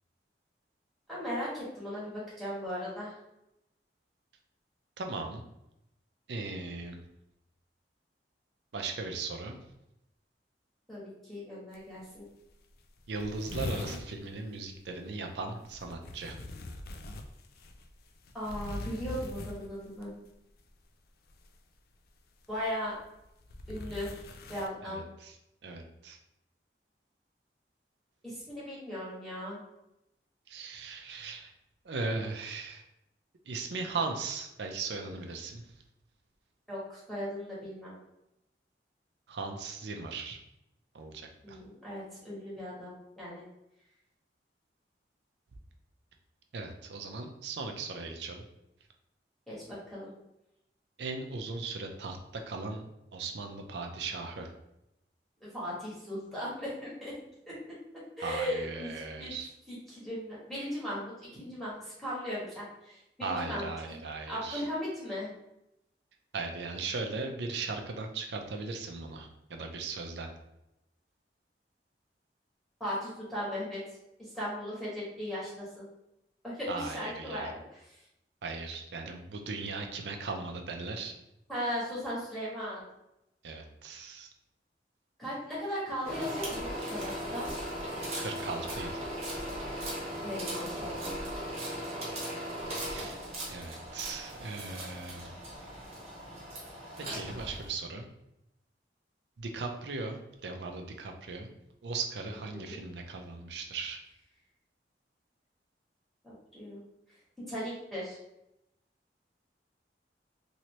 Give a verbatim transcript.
Ben merak ettim. Ona bir bakacağım bu arada. Tamam. Ee, başka bir soru. Tabii ki gönder gelsin. Yıldızlar Arası filminin müziklerini yapan sanatçı. Aa, biliyorum adamın adını. Baya ünlü bir adam. Evet. Evet. İsmini bilmiyorum ya. Ee, ismi Hans. Belki soyadını bilirsin. Yok, soyadını da bilmem. Hans Zimmer olacaktı. Hmm, evet, ünlü bir adam. Yani Evet, o zaman sonraki soruya geçiyorum. geç bakalım. En uzun süre tahtta kalan Osmanlı padişahı. Fatih Sultan Mehmet. Hiçbir Hayır. fikrim yok. Birinci Mahmut, ikinci Mahmut. Skamlıyorum şu an. Birinci Hayır, Mahmut. hayır, hayır. Abdülhamit mi? Hayır, yani şöyle bir şarkıdan çıkartabilirsin bunu. Ya da bir sözden. Fatih Sultan Mehmet. İstanbul'u fethettiği yaştasın. Öyle bir Hayır şarkı var. ya. Hayır. Yani bu dünya kime kalmadı derler. Ha, Sultan Süleyman. Evet. Kaç, ne kadar kaldı yazıyor mu kitapta? kırk altı yıl. Evet, maşallah. Evet. Ee, peki başka bir soru. DiCaprio, Leonardo DiCaprio, Oscar'ı hangi filmle kazanmıştır? Bakıyorum. Titanic'tir.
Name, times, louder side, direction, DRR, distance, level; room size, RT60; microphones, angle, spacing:
voice 1, 1.1-3.1 10.9-12.3 18.3-20.1 22.5-22.9 23.7-24.1 24.5-25.0 28.2-29.6 36.7-37.9 41.4-43.4 49.5-50.1 55.4-57.1 57.5-57.6 58.2-58.9 59.2-59.4 59.7-64.0 64.3-65.3 72.8-73.8 74.2-75.9 76.4-78.0 81.5-82.8 85.2-87.5 90.2-91.3 102.5-102.8 106.2-106.8 107.5-108.2, equal, ahead, -9 dB, 1.4 m, -37 dB
voice 2, 5.0-5.4 6.3-7.0 8.7-9.6 13.1-16.4 24.8-25.4 25.6-26.2 30.5-31.5 31.8-32.8 33.5-35.6 39.3-40.4 40.9-41.6 46.5-48.4 51.0-52.2 52.5-54.5 58.2-59.5 63.2-64.7 66.3-70.3 76.7-77.5 78.4-81.1 83.4-84.3 88.2-89.0 92.9-93.2 93.5-95.4 97.0-98.1 99.4-101.5 101.8-104.0, right 3 dB, 75° right, 4 dB, 0.5 m, -38 dB
sound 1, 11.7-11.8 12.1-12.2 12.5-12.6 12.8-14.1 15.6-20.0 21.3-21.6 22.4-24.7, left 2 dB, 55° left, 0.3 m, -41 dB
sound 2, 86.0-97.7, right 1 dB, 35° right, 1.0 m, -38 dB
3.1 x 2.9 x 3.0 m, 0.85 s
head